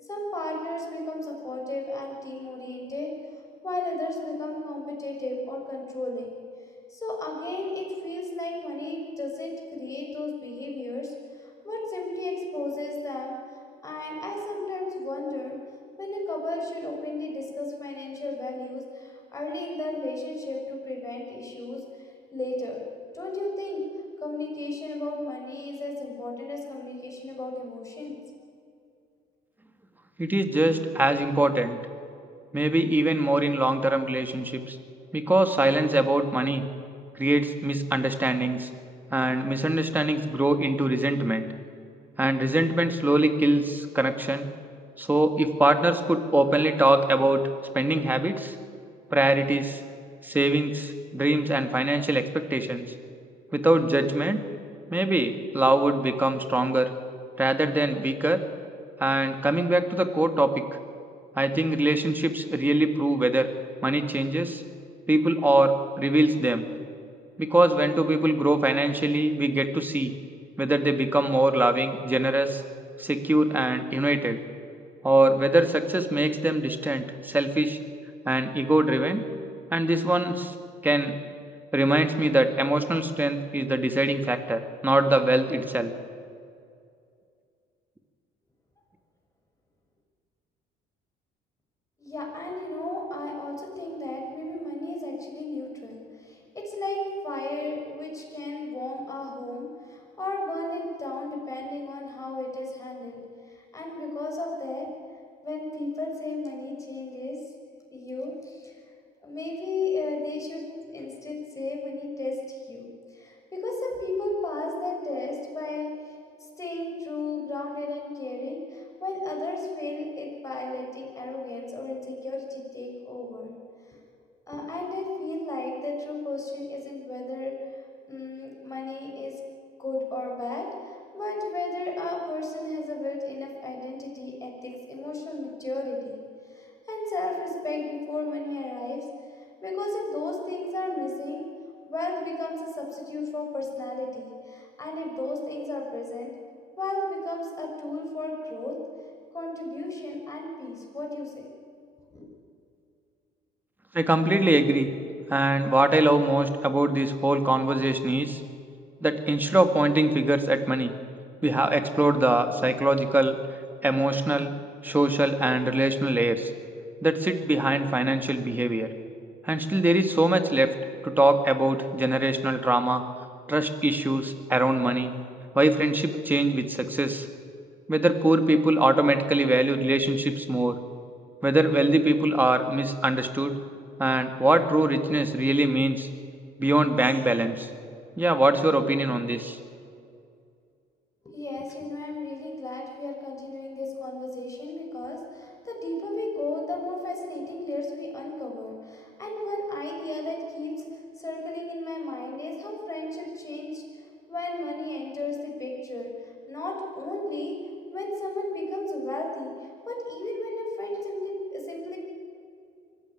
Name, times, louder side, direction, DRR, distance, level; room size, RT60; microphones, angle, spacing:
voice 1, 0.0-3.1 3.6-6.3 6.9-15.6 16.0-22.8 23.1-23.8 24.2-28.2 92.0-104.9 105.4-107.4 107.9-108.7 109.2-110.7 110.9-116.2 116.6-123.5 124.5-129.4 129.8-136.2 136.5-139.1 139.4-141.5 141.9-146.3 146.8-148.8 149.3-151.4 152.1-152.2 191.2-207.6 207.9-212.0, left 2 dB, 20° left, 0 dB, 6.5 m, -34 dB
voice 2, 30.2-31.8 32.5-34.8 35.1-36.6 37.2-38.7 39.1-41.5 42.2-44.5 45.0-47.4 47.7-48.6 49.1-49.8 50.2-52.2 52.5-52.9 53.5-54.4 54.9-56.9 57.4-58.4 59.0-60.6 61.4-63.5 63.8-64.6 65.1-66.7 67.4-70.1 70.6-72.6 73.0-74.4 75.0-77.8 78.3-79.2 79.7-80.5 80.8-81.1 81.7-85.9 153.9-154.9 155.3-158.4 159.0-160.9 161.4-163.3 163.8-164.5 164.8-166.5 167.0-168.9 169.4-170.7 171.0-173.0 173.5-175.1 175.5-177.3 177.9-180.8 181.4-183.6 184.0-186.1 186.6-187.7 188.2-189.6, right 1 dB, 10° right, 8 dB, 1.9 m, -23 dB
24.0 x 16.0 x 9.2 m, 2.3 s
cardioid pair, 110°, 17 cm